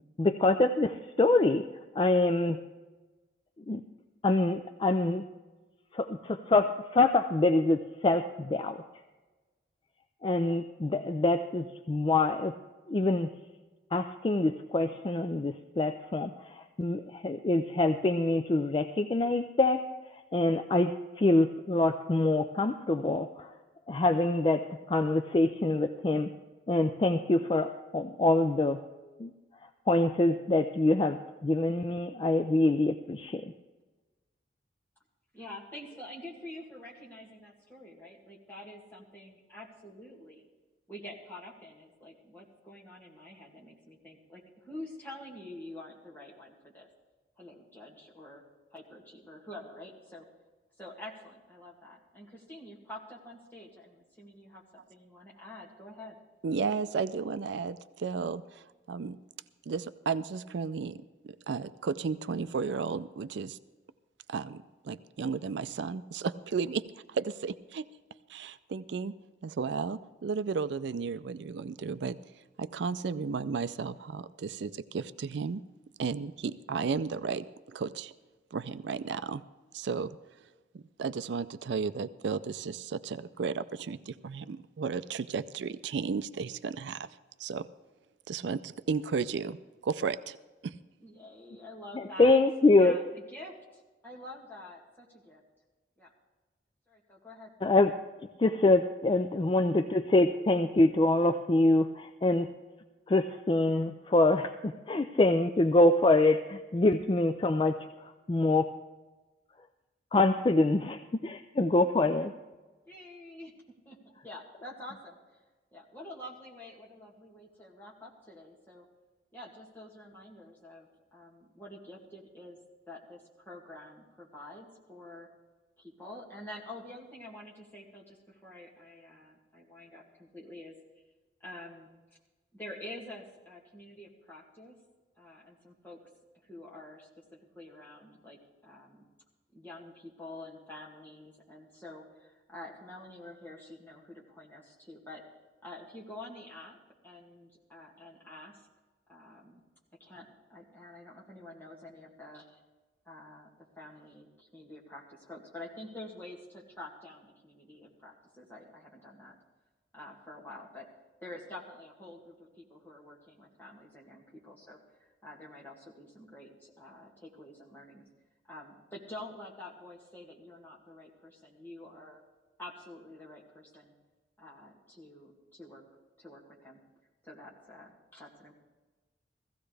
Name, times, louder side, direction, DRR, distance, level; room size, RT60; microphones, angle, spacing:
voice 1, 0.2-1.6 1.9-2.6 3.7-3.8 4.2-5.2 5.9-8.8 10.2-12.5 12.9-13.3 13.9-19.8 20.3-23.5 23.9-26.3 26.7-28.8 29.2-29.3 29.9-33.4 92.0-93.0 97.6-97.9 98.4-102.5 103.1-107.8 108.3-108.7 110.1-112.3, left 2 dB, 25° left, 8 dB, 0.3 m, -25 dB
voice 2, 35.3-40.5 40.9-46.9 47.4-48.4 48.7-50.3 50.8-56.2 91.0-92.4 92.7-95.4 96.0-96.1 96.9-97.5 112.9-113.6 113.8-114.0 114.2-115.4 115.7-118.9 119.3-122.6 122.9-125.3 125.8-130.7 131.4-131.9 132.5-134.8 135.2-136.0 136.4-139.0 139.5-145.2 145.6-146.8 147.0-148.7 149.1-149.6 150.0-152.6 153.1-159.3 159.9-160.9 161.2-168.0 168.5-172.2 172.6-173.9 174.4-175.8 176.2-176.8 177.2-178.5, left 1 dB, 10° left, -4 dB, 2.2 m, -48 dB
voice 3, 56.4-59.2 59.7-61.0 61.2-63.6 64.3-66.8 67.1-67.8 68.3-69.1 69.4-72.2 72.6-75.6 76.0-78.1 78.5-79.4 79.7-80.2 80.7-87.1 87.4-87.7 88.3-89.6 89.8-90.4 90.6-90.8, right 5 dB, 75° right, 14 dB, 0.4 m, -34 dB
16.0 x 15.0 x 3.4 m, 1.2 s
head